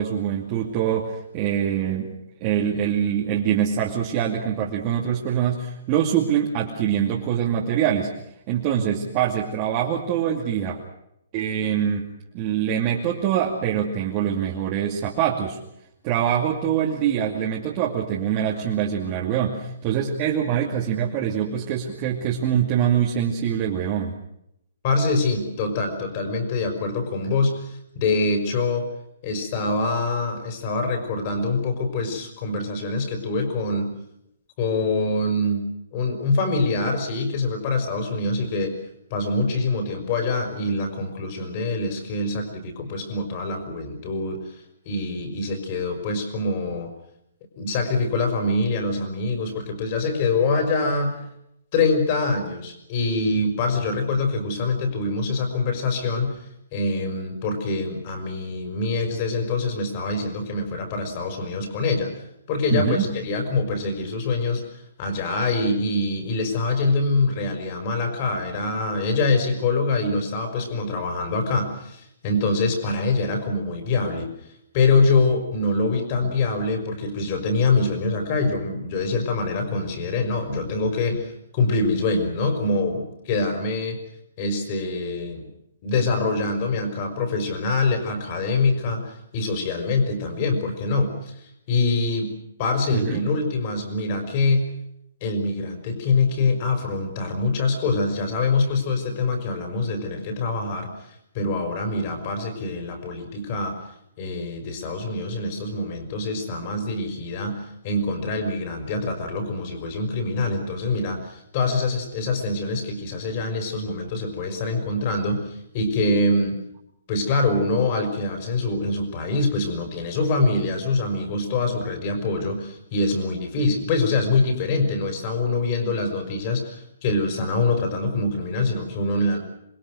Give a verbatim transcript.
de su juventud, todo eh, el, el, el bienestar social de compartir con otras personas, lo suplen adquiriendo cosas materiales. Entonces, parce, trabajo todo el día, eh, le meto toda, pero tengo los mejores zapatos. Trabajo todo el día, le meto toda, pero tengo una mera chimba de celular, weón. Entonces, eso, marica, sí me ha parecido, pues, que es, que, que es como un tema muy sensible, weón. Parce, sí, total, totalmente de acuerdo con vos. De hecho, estaba, estaba recordando un poco, pues, conversaciones que tuve con, con un, un familiar, sí, que se fue para Estados Unidos y que pasó muchísimo tiempo allá, y la conclusión de él es que él sacrificó, pues, como toda la juventud y, y se quedó, pues, como, sacrificó la familia, los amigos, porque, pues, ya se quedó allá treinta años. Y, parce, yo recuerdo que justamente tuvimos esa conversación eh, porque a mí, mi ex de ese entonces me estaba diciendo que me fuera para Estados Unidos con ella, porque ella, pues, Uh-huh. quería como perseguir sus sueños allá, y, y- y le estaba yendo en realidad mal acá. Era, ella es psicóloga y no estaba, pues, como trabajando acá. Entonces, para ella era como muy viable. Pero yo no lo vi tan viable porque, pues, yo tenía mis sueños acá, y yo, yo de cierta manera consideré, no, yo tengo que cumplir mis sueños, ¿no? Como quedarme, este, desarrollándome acá profesional, académica y socialmente también, ¿por qué no? Y, parce, en Ujú. últimas, mira que el migrante tiene que afrontar muchas cosas. Ya sabemos, pues, todo este tema que hablamos de tener que trabajar, pero ahora mira, parce, que la política eh, de Estados Unidos en estos momentos está más dirigida en contra del migrante, a tratarlo como si fuese un criminal. Entonces, mira, todas esas, esas tensiones que quizás ella en estos momentos se puede estar encontrando, y que, mm, pues claro, uno al quedarse en su, en su país, pues uno tiene su familia, sus amigos, toda su red de apoyo, y es muy difícil, pues o sea, es muy diferente, no está uno viendo las noticias que lo están a uno tratando como criminal, sino que uno en la,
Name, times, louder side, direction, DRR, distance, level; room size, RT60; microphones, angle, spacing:
voice 1, 0.0-2.1 2.4-8.1 8.5-10.8 11.3-12.1 12.3-15.6 16.0-24.1 62.7-63.1 76.2-76.3 92.9-93.2, right 9 dB, 25° right, -2 dB, 2.5 m, -24 dB
voice 2, 24.8-28.9 29.2-33.9 34.6-38.7 39.1-44.6 44.9-46.9 47.6-51.2 51.7-56.4 56.7-62.2 62.5-74.3 74.7-84.0 84.4-85.5 85.8-92.3 92.6-94.7 95.2-100.9 101.3-103.8 104.2-116.6 117.1-129.4, left 3 dB, 30° left, 6 dB, 5.4 m, -24 dB
27.5 x 21.0 x 6.4 m, 0.79 s
hypercardioid pair, 175°, 0 cm